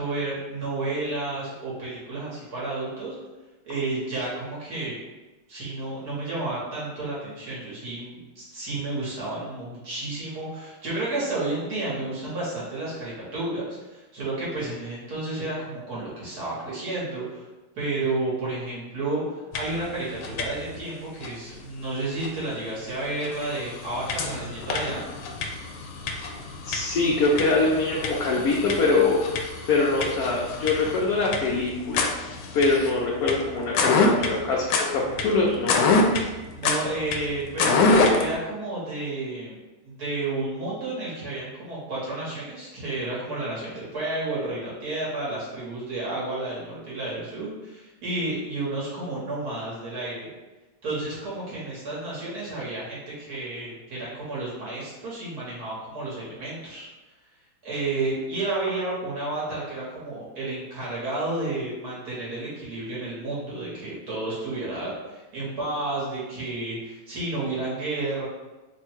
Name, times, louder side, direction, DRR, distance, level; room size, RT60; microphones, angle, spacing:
voice 1, 0.0-3.2 3.7-5.0 5.5-17.5 17.8-25.1 36.5-37.8 38.1-39.6 39.8-50.3 50.8-56.9 57.6-68.3, right 2 dB, 65° right, -7 dB, 1.7 m, -31 dB
sound 1, 19.5-19.9 20.1-20.8 21.2-21.3 22.2-22.3 22.8-22.9 23.2-38.3, left 3 dB, 85° left, 1.2 m, -26 dB
voice 2, 26.6-29.4 29.7-32.1 32.5-35.8, left 3 dB, 70° left, -3 dB, 1.0 m, -23 dB
3.6 x 2.3 x 4.4 m, 1.1 s
omnidirectional pair, 1.9 m